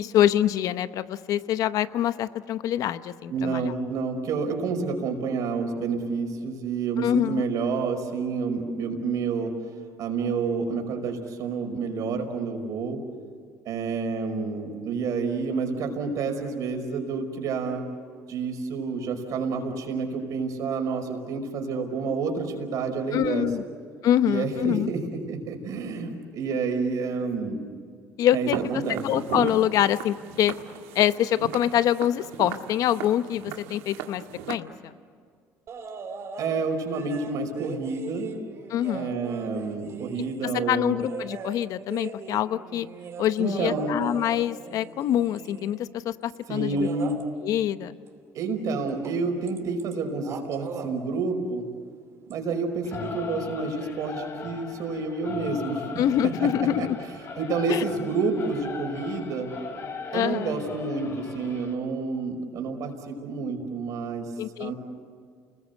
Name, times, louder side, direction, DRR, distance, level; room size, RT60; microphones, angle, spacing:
voice 1, 0.0-3.7 7.0-7.5 23.1-23.6 24.0-24.9 28.2-30.5 30.9-34.2 34.5-34.9 38.7-39.2 40.4-42.9 43.2-46.9 47.4-47.9 56.0-57.0 57.7-57.8 60.1-60.5 64.4-64.7, left 11 dB, 65° left, 13 dB, 0.9 m, -25 dB
voice 2, 3.3-9.5 10.0-13.0 13.7-17.8 18.3-23.5 24.2-25.0 25.3-27.6 28.3-29.0 36.4-38.3 38.9-41.0 43.4-44.0 46.5-47.2 48.3-51.7 52.3-55.9 56.4-56.5 56.8-56.9 57.4-59.5 60.1-64.3 64.6-64.7, right 4 dB, 60° right, 4 dB, 5.4 m, -29 dB
Walk footsteps, 28.5-34.5, right 9 dB, 90° right, 1.8 m, -36 dB
sound 1, 35.7-36.6 36.9-40.5 41.0-45.8 46.7-47.2 49.0-49.2 49.5-49.9 50.2-50.9 52.3-52.4, right 5 dB, 45° right, 3.0 m, -39 dB
Singing / Musical instrument, 52.8-61.7, left 5 dB, 40° left, 4.0 m, -38 dB
29.5 x 21.0 x 8.2 m, 2.1 s
supercardioid pair, 90°, 6 cm